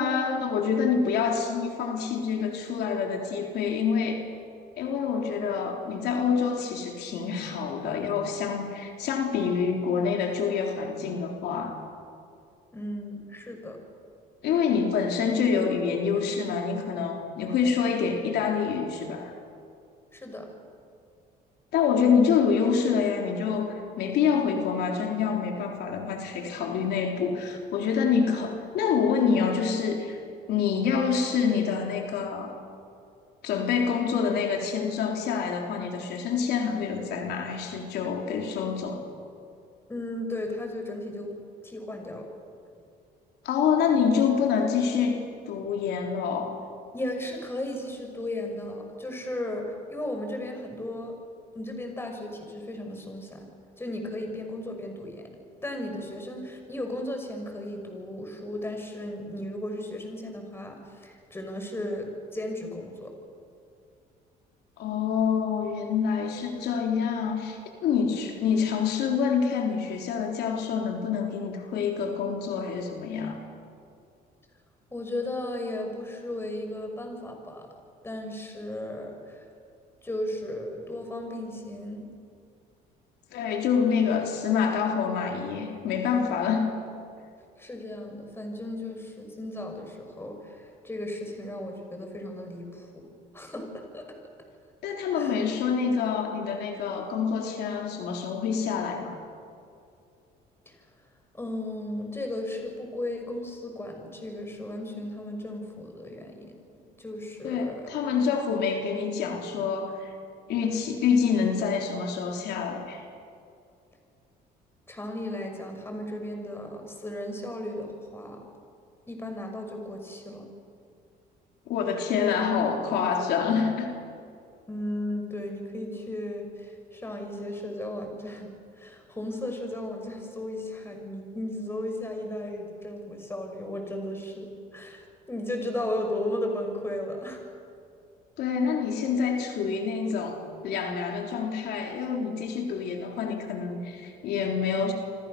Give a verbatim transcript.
啊，我觉得你不要轻易放弃这个出来了的机会，因为因为我觉得你在欧洲其实挺好的，要相相比于国内的就业环境的话，嗯，是的，因为你本身就有语言优势嘛，你可能你会说一点意大利语是吧？是的，但我觉得你就有优势了呀，你就没必要回国嘛。真要没办法的话，才考虑那一步。我觉得你可，那我问你哦，就是你要是你的那个准备工作的那个签证下来的话，你的学生签还会有在吗？还是就被收走？嗯，对，它就整体就替换掉了。哦，那你就不能继续读研了。也是可以继续读研的，就是因为我们这边很多，你这边大学体制非常的松散，就你可以边工作边读研，但你的学生，你有工作签可以读书，但是你如果是学生签的话，只能是兼职工作。哦，原来是这样。你去，你尝试问看你学校的教授能不能给你推一个工作，还是怎么样？我觉得也不失为一个办法吧，但是就是多方并行。对，就那个死马当活马医，没办法了。是这样的，反正就是今早的时候，这个事情让我觉得非常的离谱。但他们没说那个你的那个工作签什么时候会下来吗？嗯，这个是不归公司管的，这个是完全他们政府的原因，就是对，他们政府没给你讲说预期预计能在什么时候下来。常理来讲，他们这边的死人效率的话，一般拿到就过期了。我的天呐，好夸张！嗯，对，你可以去上一些社交网站，红色社交网站搜一下，你你搜一下意大利政府效率，我真的是，你就知道我有多么的崩溃了。对，那你现在处于那种两难的状态，要你继续读研的话，你可能也没有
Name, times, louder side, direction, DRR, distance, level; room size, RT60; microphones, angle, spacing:
voice 1, 0.0-4.2 4.8-11.8 14.4-19.3 21.7-30.2 30.5-32.6 33.4-39.0 43.4-45.2 45.5-46.6 64.8-73.4 83.3-86.7 94.8-99.2 107.4-110.1 110.5-113.0 121.7-123.9 138.4-144.9, left 6 dB, 80° left, 2 dB, 3.7 m, -26 dB
voice 2, 12.7-13.8 20.1-20.5 39.9-41.3 41.6-42.3 46.9-51.1 51.5-53.4 53.8-55.2 55.6-63.1 74.9-77.7 78.0-79.5 80.0-82.1 86.2-86.3 87.6-93.0 93.3-94.1 95.1-95.4 100.7-100.8 101.3-106.5 107.0-107.8 114.9-118.4 119.1-120.5 124.7-128.5 128.7-137.4, left 1 dB, 15° left, 3 dB, 6.3 m, -35 dB
28.0 x 25.5 x 6.8 m, 2.5 s
cardioid pair, 110°, 17 cm